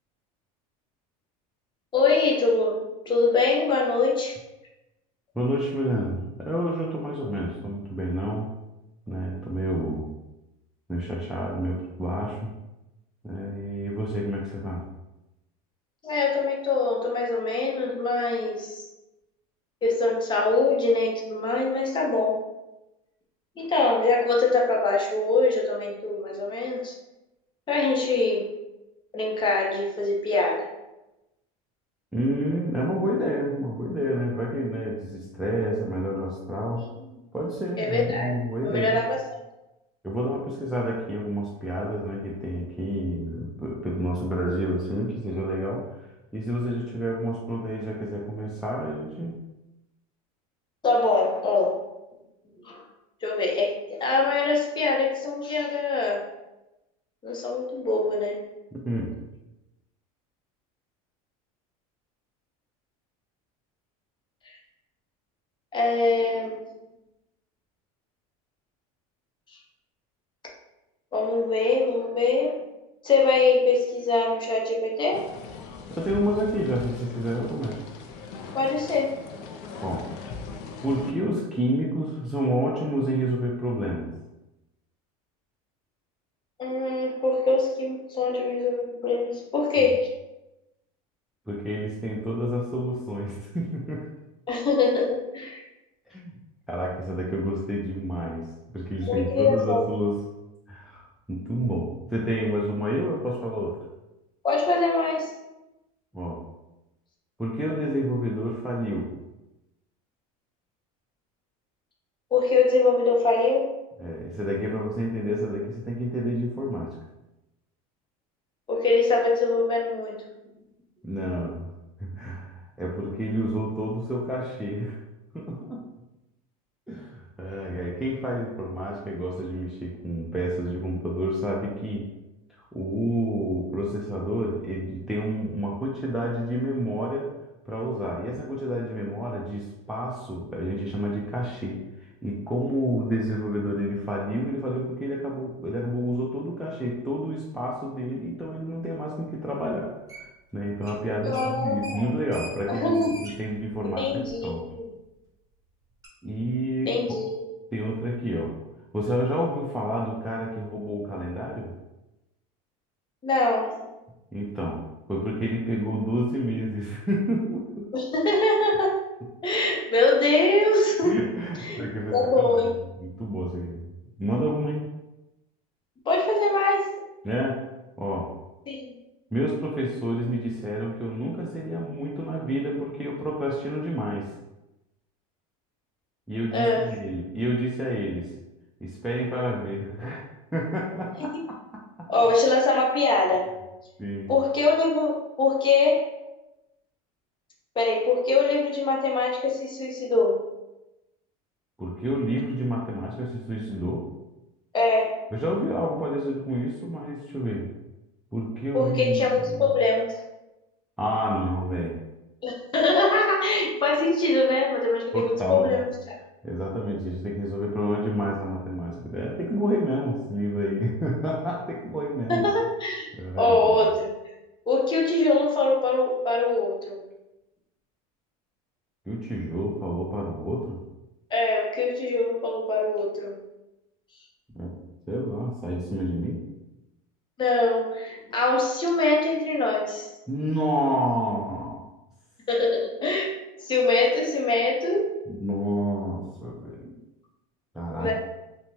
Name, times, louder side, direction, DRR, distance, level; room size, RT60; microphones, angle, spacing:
voice 1, 1.9-4.4 16.0-18.9 19.8-22.4 23.6-26.9 27.7-28.5 29.1-30.7 37.8-38.3 38.6-39.4 50.8-51.8 52.6-52.8 53.2-56.2 57.2-58.4 65.7-66.6 71.1-72.6 73.0-75.2 78.5-79.1 86.6-90.1 94.5-95.6 99.0-99.8 104.4-105.3 112.3-113.7 118.7-120.2 151.2-152.1 152.7-153.2 154.0-154.9 156.9-157.5 163.2-163.9 167.9-169.0 169.4-171.2 171.6-171.9 172.1-172.7 176.1-176.9 178.7-178.9 186.5-186.9 192.1-193.4 194.3-196.1 197.8-200.4 204.7-205.2 208.7-210.2 212.4-215.9 222.3-223.1 223.4-224.1 224.7-227.0 231.3-233.3 237.4-240.1 242.5-243.3 243.6-245.1 248.0-248.1, left 3 dB, 25° left, -1 dB, 0.7 m, -23 dB
voice 2, 5.4-8.5 9.1-10.1 10.9-12.5 13.2-14.8 32.1-36.9 37.3-39.0 40.0-49.3 58.7-59.2 75.9-77.8 79.8-80.1 80.8-84.1 89.8-89.9 91.5-94.1 96.1-96.3 96.7-100.2 100.7-103.8 106.1-106.4 107.4-109.1 114.0-117.0 121.0-121.7 122.0-125.0 125.3-125.8 126.9-132.1 132.7-137.3 137.7-141.8 142.2-150.3 150.5-154.7 156.2-157.0 157.7-158.6 158.9-161.7 164.3-167.9 171.0-172.7 173.0-173.9 174.2-174.9 177.2-177.6 178.0-178.3 179.3-184.3 186.3-188.3 188.8-190.3 190.5-191.6 192.0-192.1 194.0-194.4 201.8-204.1 205.3-207.7 208.3-209.7 211.0-212.0 215.1-215.7 216.4-222.5 223.1-223.8 229.1-230.8 234.5-234.7 235.1-236.4 240.3-241.9 245.3-246.9 247.7-248.1, equal, ahead, -5 dB, 0.4 m, -29 dB
sound 1, 75.1-81.1, left 5 dB, 60° left, 0.4 m, -40 dB
sound 2, 150.1-150.5 150.7-151.0 151.3-154.7 155.1-155.2 156.0-156.1, right 1 dB, 20° right, 0.9 m, -43 dB
2.6 x 2.2 x 3.0 m, 0.95 s
supercardioid pair, 105°, 19 cm